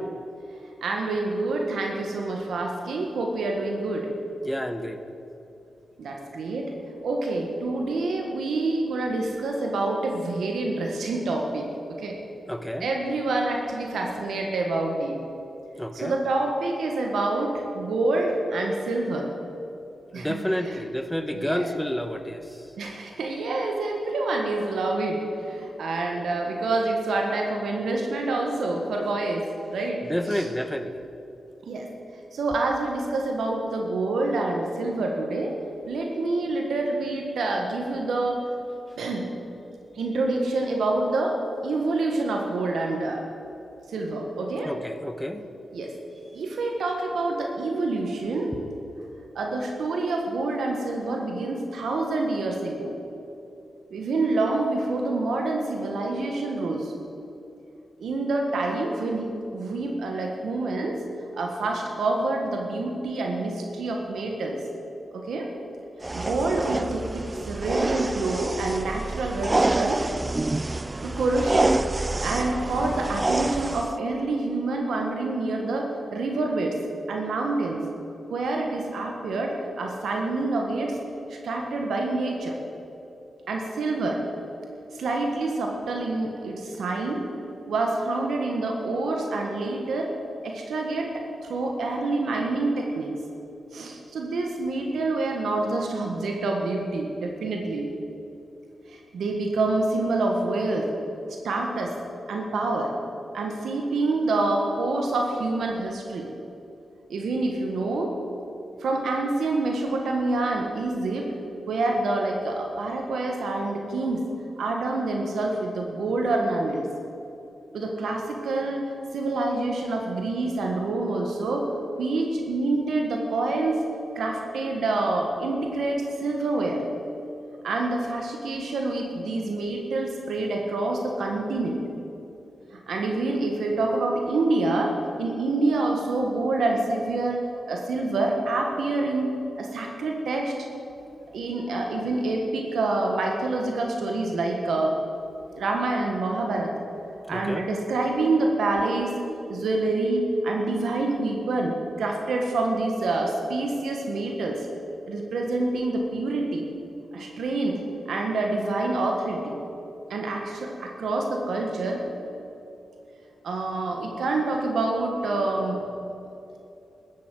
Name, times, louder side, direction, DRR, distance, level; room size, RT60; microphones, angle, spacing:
voice 1, 0.8-4.1 6.0-6.7 7.0-11.7 12.0-12.2 12.8-15.1 15.9-19.3 20.1-20.8 21.3-21.7 22.8-25.2 25.5-30.5 31.7-31.9 32.3-35.5 35.9-38.4 39.0-39.3 39.9-41.4 41.6-43.2 43.9-44.7 45.7-45.9 46.3-48.5 49.3-52.9 53.9-56.9 58.0-60.9 61.3-64.6 65.1-65.5 66.1-70.0 71.0-71.7 72.2-76.8 77.1-77.8 78.3-81.0 81.4-82.6 83.5-84.2 84.9-87.2 87.7-90.1 90.4-91.2 91.5-93.1 93.7-97.9 98.9-100.9 101.4-101.9 102.3-102.9 103.3-106.3 107.1-108.1 108.8-111.3 111.7-114.3 114.6-116.8 117.7-121.7 122.0-123.8 124.1-126.8 127.6-131.8 132.9-140.5 141.3-145.0 145.6-146.7 147.3-149.1 149.5-154.7 155.1-156.6 157.1-157.8 158.1-159.5 160.1-162.3 163.4-165.8, right 2 dB, 85° right, 1 dB, 1.6 m, -27 dB
voice 2, 4.4-5.0 12.5-12.9 15.8-16.2 20.1-22.5 30.1-31.0 44.6-45.4 48.5-48.6 147.3-147.7, equal, 5° left, 8 dB, 1.2 m, -29 dB
sound 1, 66.0-74.0, right 2 dB, 25° right, 0.3 m, -27 dB
14.0 x 8.4 x 7.8 m, 2.8 s
cardioid pair, 55°, 0 cm